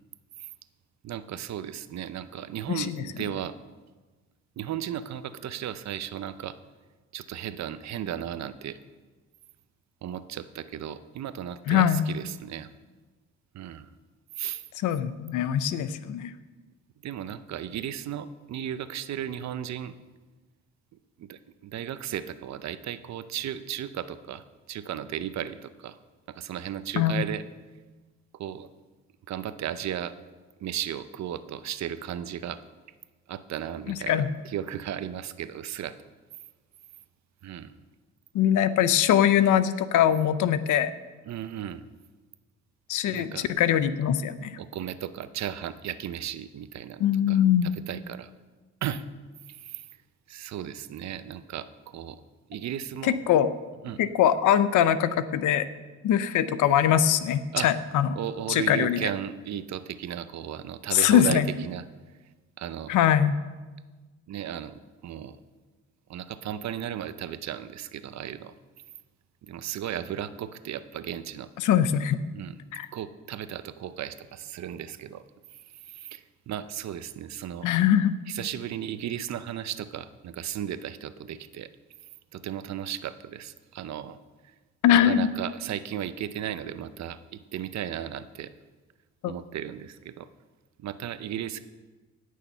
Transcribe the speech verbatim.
なんかそうですね。なんか日美味しい本ですか？では、日本人の感覚としては最初なんかちょっと変だ、変だななんて思っちゃったけど、今となっては好きではすね。うん。い。そうね、美味しいですよね。でもなんかイギリスのに留学してる日本人だ大学生とかは大体こう中、中華とか中華のデリバリーとかなんかその辺の中華屋あでこう頑張ってアジア飯を食おうとしてる感じがあったなみたいな確かに。記憶がありますけど、うっすらと。うん。みんなやっぱり醤油の味とかを求めてうんうん。なん中、か中華料理行きますよね。お米とかチャーハン焼き飯みたいなのうとか食べん。たいからそうですね。なんかこうイギリスも結構、うん、結構安価な価格で、ブッフェとかもありますしね。ちあゃ、あの、オール中華料ユー理キャで。ンイート的なこうあの食べ放そうですね。題的なあのはい。ねあのもうお腹パンパンになるまで食べちゃうんですけど、ああいうのでもすごい脂っこくてやっぱ現地の、そうですね。うん、こう食べた後後悔とかするんですけど、まあそうですね。その久しぶりにイギリスの話とかなんか住んでた人とできてとても楽しかったです。あのなかなか最近は行けてないのでまた行ってみたいななんて思ってるんですけど、またイギリス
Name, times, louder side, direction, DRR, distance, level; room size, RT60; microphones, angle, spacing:
voice 1, 1.0-3.6 4.6-6.6 7.1-8.8 10.0-12.7 13.5-13.9 14.4-14.6 17.0-20.0 21.2-26.0 26.3-27.4 28.3-28.7 29.3-30.1 30.6-32.6 33.3-36.0 37.4-37.7 41.3-41.8 43.1-43.5 44.6-48.3 48.8-49.0 49.6-49.8 50.3-52.2 52.5-53.2 53.8-54.0 57.5-57.7 58.1-61.8 62.6-63.0 64.3-65.4 66.1-68.5 69.4-71.5 72.3-72.6 72.9-75.2 75.9-77.7 78.3-81.7 82.3-84.2 84.9-88.5 89.2-90.3 90.8-91.6, right 10 dB, 65° right, 13 dB, 0.7 m, -35 dB
voice 2, 11.7-12.0 14.8-16.3 27.0-27.2 33.9-34.3 38.3-40.9 42.9-44.6 47.0-47.7 53.0-53.5 54.0-55.6 56.0-58.1 58.5-59.1 60.9-61.5 62.9-63.3 71.6-72.2 72.7-72.9 77.6-78.1 84.8-85.3 89.2-89.3, left 10 dB, 80° left, 13 dB, 0.8 m, -22 dB
18.0 x 6.6 x 5.5 m, 1.3 s
cardioid pair, 90°, 30 cm